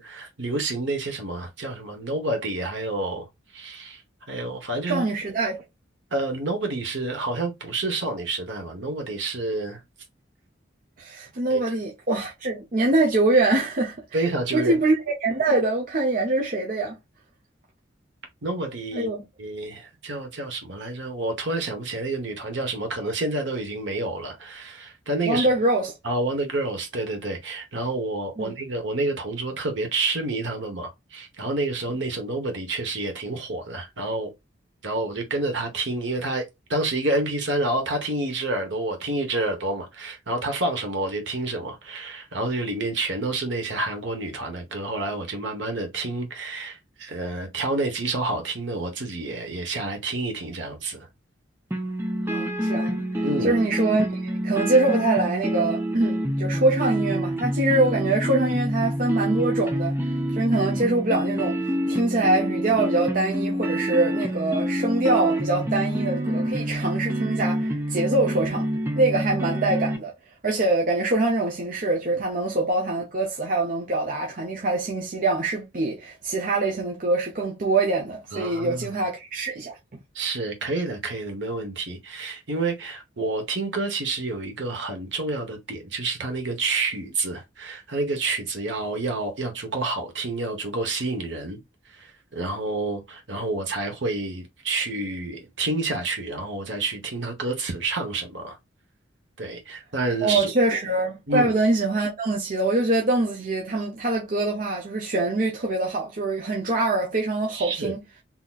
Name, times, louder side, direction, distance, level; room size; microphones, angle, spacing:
voice 1, 0.0-3.3 3.5-4.0 4.3-5.0 6.1-9.8 11.5-11.6 14.1-14.8 18.4-19.1 19.4-25.5 26.0-34.3 34.8-36.4 36.7-51.0 53.2-53.6 78.3-79.0 80.1-91.6 91.9-98.6 99.4-100.5 101.3-101.5 107.6-107.9, right 2 dB, 65° right, 1.1 m, -29 dB
voice 2, 4.9-5.6 11.0-14.2 14.5-17.0 18.9-19.2 25.3-25.9 28.4-28.5 52.3-60.0 60.3-61.6 61.9-68.7 69.0-70.1 70.4-79.8 100.2-108.0, right 2 dB, 45° right, 0.7 m, -24 dB
sound 1, 51.7-70.0, right 1 dB, 10° right, 0.7 m, -27 dB
3.9 x 2.9 x 2.4 m
head